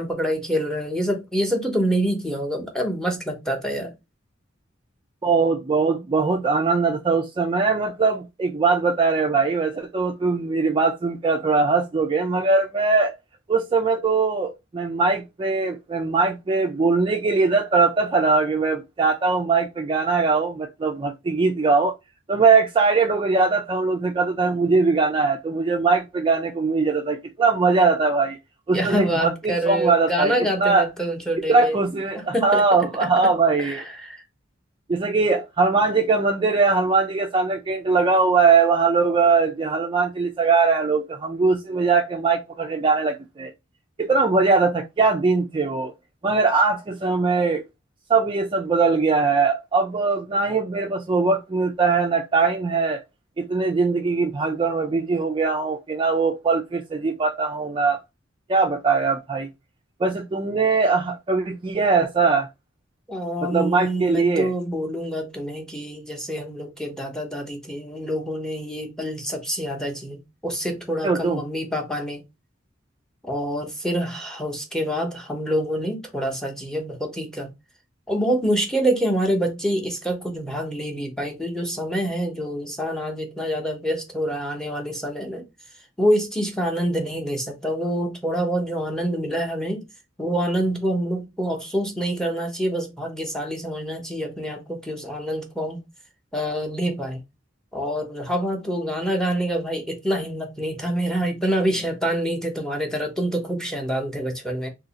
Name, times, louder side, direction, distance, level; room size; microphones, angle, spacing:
voice 1, 0.0-3.9 28.7-31.8 32.1-32.6 33.6-34.2 63.1-72.2 73.2-77.5 78.1-85.4 86.0-89.8 90.2-95.8 96.3-97.2 97.7-104.7, equal, 5° left, 0.8 m, -26 dB
voice 2, 5.2-13.1 13.5-21.9 22.3-28.4 28.7-30.9 31.5-33.9 34.9-43.5 44.0-45.9 46.2-47.6 48.1-53.0 53.4-58.0 58.5-59.5 60.0-62.5 63.4-64.5 71.0-71.4, right 4 dB, 25° right, 0.4 m, -21 dB
2.7 x 2.6 x 3.9 m
head